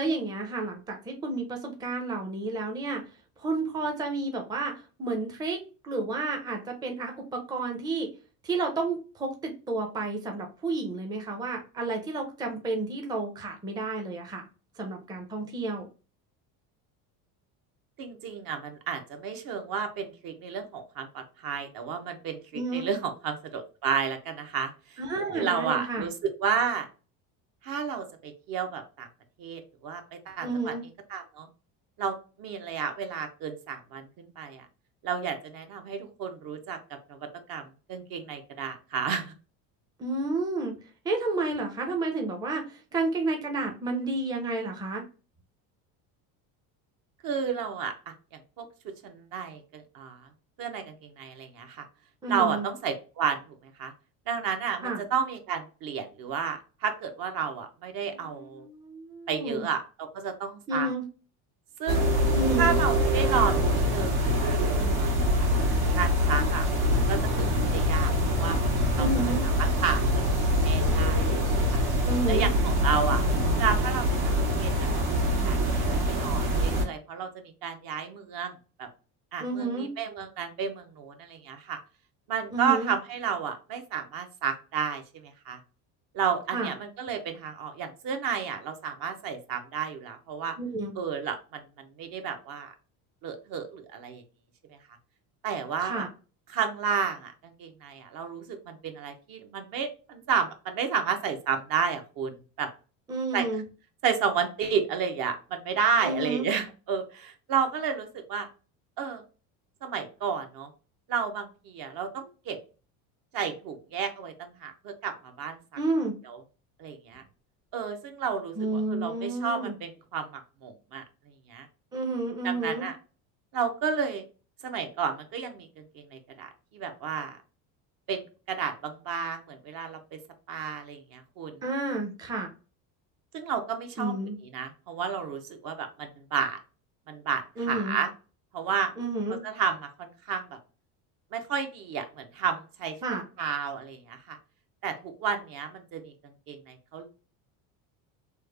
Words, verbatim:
แล้วอย่างเงี้ยค่ะหลังจากที่คุณมีประสบการณ์เหล่านี้แล้วเนี่ยคุณพอจะมีแบบว่าเหมือนทริกหรือว่าอาจจะเป็นอะอุปกรณ์ที่ที่เราต้องพกติดตัวไปสำหรับผู้หญิงเลยไหมคะว่าอะไรที่เราจำเป็นที่เราขาดไม่ได้เลยอะค่ะสำหรับการท่องเที่ยวจริงๆอะมันอาจจะไม่เชิงว่าเป็นทริกในเรื่องของความปลอดภัยแต่ว่ามันเป็นทริคในอืมเรื่องของความสะดวกสบายแล้วกันนะคะอาก็คือเราได้เลยค่ะอะรู้สึกว่าถ้าเราจะไปเที่ยวแบบต่างประเทศหรือว่าไปต่างอือฮึจังหวัดเองก็ตามเนาะเรามีระยะเวลาเกินสามวันขึ้นไปอะเราอยากจะแนะนำให้ทุกคนรู้จักกับนวัตกรรมกางเกงในกระดาษค่ะ อืมเอ๊ะทำไมเหรอคะทำไมถึงแบบว่ากางเกงในกระดาษมันดียังไงเหรอคะคือเราอะอะอย่างพวกชุดชั้นในกางอ่าเสื้อในกางเกงในอะไรอย่างเงี้ยค่ะเราอือฮึอะต้องใส่ทุกวันถูกไหมคะดังนั้นน่ะมันจะต้อค่ะงมีการเปลี่ยนหรือว่าถ้าเกิดว่าเราอะไม่ได้เอาอืไปเยอะอะมเราก็จะต้องซักอือฮึซึ่งอืถ้าเรามไม่ได้รอรู้นิดหนึ่งการซักอะมันก็จะเกิดขึ้นได้ยากเพราะว่าเราอือฮึจะไม่สามารถตากจนแห้งได้อะไรอย่างเงี้ยค่ะอือฮึแล้วอย่างของเราอะเวลาถ้าเราไปต่างประเทศอะ อาจจะไม่นอนเรื่อยๆเพราะเราจะมีการย้ายเมืองแบบอ่าอือฮึเมืองนี้ไปเมืองนั้นไปเมืองนู้นอะไรอย่างเงี้ยค่ะมันก็อือฮึทำให้เราอะไม่สามารถซักได้ใช่ไหมคะเราอันค่ะเนี้ยมันก็เลยเป็นทางออกอย่างเสื้อในอะเราสามารถใส่ซ้ำได้อยู่แล้วเพราะว่าอือฮึเออเรามันมันไม่ได้แบบว่าเลอะเทอะหรืออะไรอย่างงี้ใช่ไหมคะแต่ว่าค่ะแบบข้างล่างอะกางเกงในอะเรารู้สึกมันเป็นอะไรที่มันไม่มันสามมันไม่สามารถใส่ซ้ำได้อะคุณแบบอืใส่ มใส่สองวันติดอะไรอย่างเงี้ยมันไม่ได้อือฮึอะไรอย่างเงี้ยเออเราก็เลยรู้สึกว่าเออสมัยก่อนเนาะเราบางทีอะเราต้องเก็บใส่ถุงแยกเอาไว้ต่างหากเพื่อกลับมาบ้านซักอืมทีเดียวอะไรอย่างเงี้ยเออซึ่งเรารู้อืสึกว่าเออเราไม่ชอบมันเป็นมความหมักหมมอะอะไรอย่างเงี้ยอือฮึอือฮึดังนั้นน่ะเราก็เลยสมัยก่อนมันก็ยังมีกางเกงในกระดาษที่แบบว่าเป็นกระดาษบางๆเหมือนเวลาเราไปสปาอะไรอย่างเงี้ยคุณ อาค่ะซึ่งเราก็ไม่ชอบอือฮึอยู่ดีนะ เพราะว่าเรารู้สึกว่าแบบมันบาดมันบาดขา อือฮึเพราะว่าอือฮึเขาจะทำมาค่อนข้างแบบไม่ค่อยดีอะเหมือนทำใช้ชั่ค่ะวคราวอะไรอย่างเงี้ยค่ะแต่ทุกวันเนี้ยมันจะมีกางเกงในเขา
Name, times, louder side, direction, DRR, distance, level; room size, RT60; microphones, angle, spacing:
voice 1, 0.0-3.0 3.4-8.1 8.4-14.5 14.8-15.9 22.5-22.9 25.0-26.1 30.4-30.8 40.0-40.7 41.0-45.0 52.2-52.7 54.8-55.0 58.1-59.7 60.7-61.0 62.3-62.7 69.0-69.5 72.0-72.5 79.4-79.9 82.5-82.9 86.5-86.7 90.6-90.9 95.8-96.1 103.1-103.6 106.0-106.5 115.8-116.1 118.6-119.7 121.9-122.9 131.6-132.5 134.0-134.4 137.6-138.0 139.0-139.4 143.0-143.2, right 3 dB, 10° right, 2 dB, 0.5 m, -31 dB
voice 2, 18.0-24.7 25.3-26.9 27.6-29.1 29.4-30.7 31.1-31.5 32.0-34.7 35.0-37.2 37.5-39.3 47.2-48.1 48.6-50.2 50.6-51.8 52.3-53.9 54.3-58.7 59.3-60.9 61.8-62.1 62.6-65.5 66.0-66.7 66.9-67.5 67.7-71.8 72.3-73.2 73.5-78.5 78.8-78.9 79.3-81.8 82.3-85.6 86.1-90.5 91.0-91.6 92.0-92.7 93.2-94.2 95.4-96.1 96.5-102.7 103.3-103.5 104.0-108.5 109.0-109.2 109.8-110.7 111.1-112.6 113.3-115.6 116.3-116.4 116.8-117.2 117.7-121.0 121.5-121.7 122.4-123.0 123.5-124.2 124.6-125.7 125.9-127.4 128.1-130.2 130.5-131.6 133.3-134.1 134.5-136.6 137.1-138.1 138.5-138.9 139.4-140.6 141.3-144.4 144.8-146.1 146.5-147.1, right 7 dB, 55° right, 7 dB, 0.7 m, -32 dB
sound 1, 61.9-76.8, equal, 85° right, 1.7 m, -24 dB
3.2 x 2.1 x 3.3 m, 0.34 s
cardioid pair, 125°, 42 cm